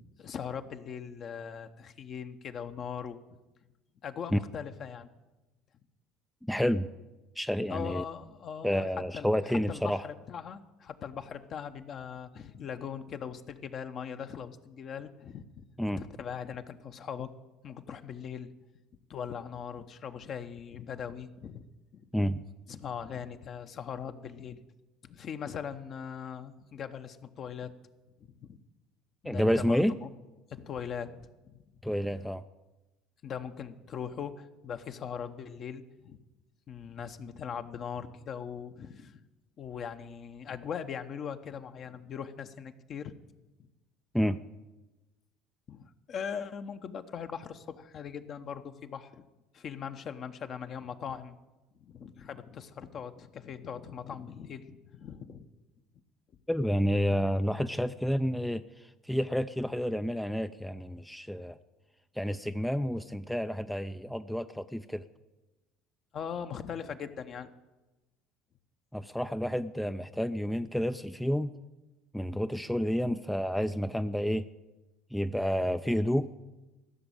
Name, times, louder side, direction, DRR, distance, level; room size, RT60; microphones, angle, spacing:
voice 1, 0.0-3.2 4.0-5.1 7.7-9.3 9.7-15.6 16.0-17.3 17.6-18.5 19.1-21.7 21.9-22.0 22.3-22.4 22.7-24.6 25.0-27.7 28.2-28.6 29.2-30.1 30.5-31.3 33.2-36.2 36.7-39.2 39.6-43.1 45.7-49.2 49.5-51.4 51.7-55.5 66.1-67.5, left 7 dB, 45° left, 9 dB, 0.9 m, -40 dB
voice 2, 6.4-6.9 7.4-8.0 8.6-10.0 15.8-16.0 22.1-22.4 29.2-30.0 31.8-32.4 44.1-44.4 56.5-61.6 62.2-65.0 68.9-71.5 72.1-74.4 75.1-76.3, equal, ahead, 11 dB, 0.4 m, -30 dB
15.0 x 7.0 x 8.9 m, 1.1 s
figure-of-eight pair, 65°, 0 cm